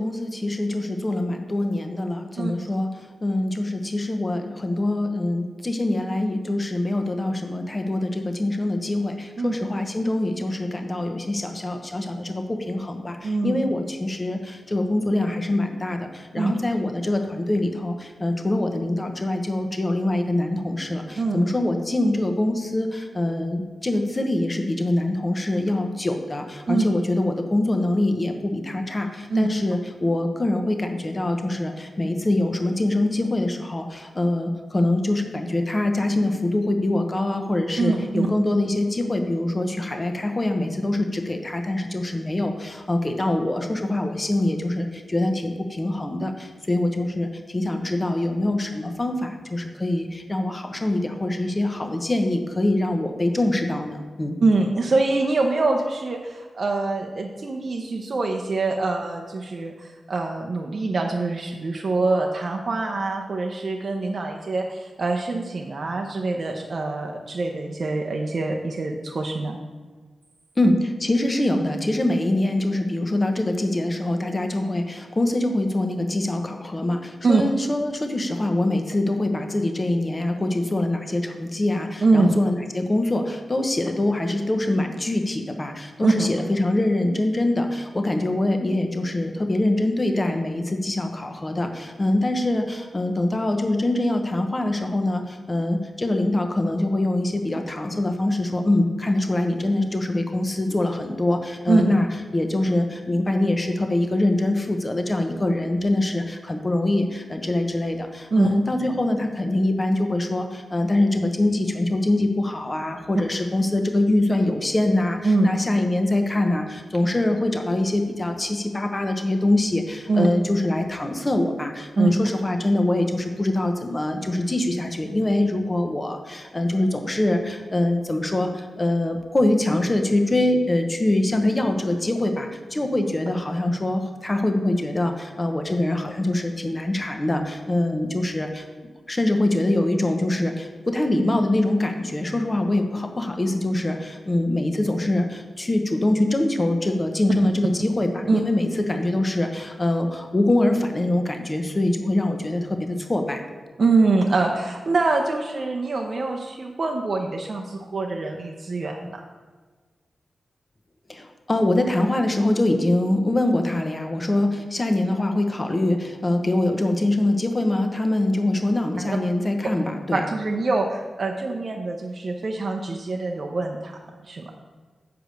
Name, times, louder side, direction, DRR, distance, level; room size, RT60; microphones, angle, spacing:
voice 1, 0.0-54.4 70.6-102.1 102.3-153.4 161.1-170.2, left 1 dB, 25° left, 5 dB, 1.0 m, -24 dB
voice 2, 13.2-13.6 16.4-16.6 21.2-21.4 26.7-26.8 29.3-29.5 37.8-38.3 54.4-69.6 77.2-77.4 82.0-82.3 86.0-86.3 101.7-101.8 108.3-108.5 115.2-115.5 120.1-120.3 122.0-122.1 148.3-148.4 153.8-159.2 169.1-169.2 170.1-174.0 174.2-174.4, right 3 dB, 55° right, 1 dB, 0.7 m, -24 dB
6.8 x 4.9 x 6.4 m, 1.4 s
wide cardioid pair, 80°, 0 cm